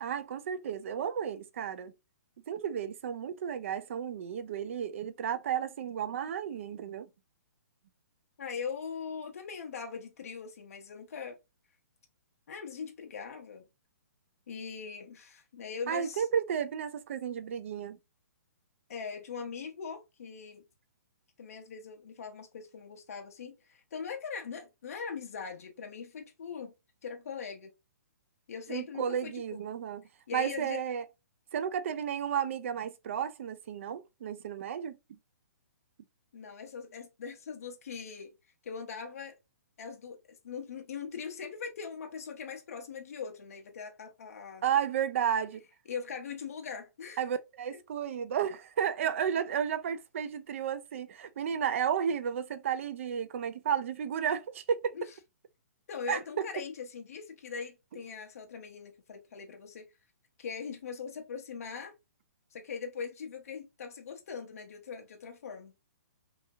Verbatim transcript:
Ai, com certeza. Eu amo eles, cara. Tem que ver, eles são muito legais, são unidos. Ele, ele trata ela assim igual uma rainha, entendeu? Ah, eu também andava de trio, assim, mas eu nunca. Ah, mas a gente brigava. E daí eu e Ai, meus. sempre teve nessas coisinhas de briguinha. É, eu tinha um amigo que, que também às vezes eu, ele falava umas coisas que eu não gostava, assim. Então não é que era, não, é- não era amizade. Pra mim foi tipo, que era colega. E eu Um sempre nunca fui, coleguismo, tipo. aham. E aí, Mas às vezes, é, você nunca teve nenhuma amiga mais próxima, assim, não? No ensino médio? não, essas, ess- dessas duas que, que eu andava, as duas. no- Em um trio sempre vai ter uma pessoa que é mais próxima de outra, né? E vai ter a, a, a- Ai, verdade. E eu ficava em último lugar. Aí você é excluída. Eu, eu já, eu já participei de trio assim. Menina, é horrível. Você tá ali de, como é que fala? De figurante. Então, eu era tão carente assim disso que daí tem essa outra menina que eu falei, falei pra você, que a gente começou a se aproximar, só que aí depois a gente viu que a gente tava se gostando, né? De outra, de outra forma.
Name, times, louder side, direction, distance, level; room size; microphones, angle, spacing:
voice 1, 0.0-1.9 2.5-7.1 15.9-18.0 28.7-30.0 30.3-31.0 31.5-35.0 44.6-45.6 47.2-54.9 56.1-56.5, right 8 dB, 50° right, 0.4 m, -32 dB
voice 2, 8.4-11.4 12.5-13.7 14.5-16.3 18.9-20.6 21.4-26.7 27.0-27.7 28.5-29.6 30.3-30.8 36.3-38.3 38.6-39.3 39.8-40.2 40.4-44.6 45.9-47.2 47.7-47.8 54.9-55.1 55.9-59.9 60.4-61.9 62.5-65.8, left 6 dB, 60° left, 0.8 m, -41 dB
2.8 x 2.7 x 2.4 m
hypercardioid pair, 165°, 9 cm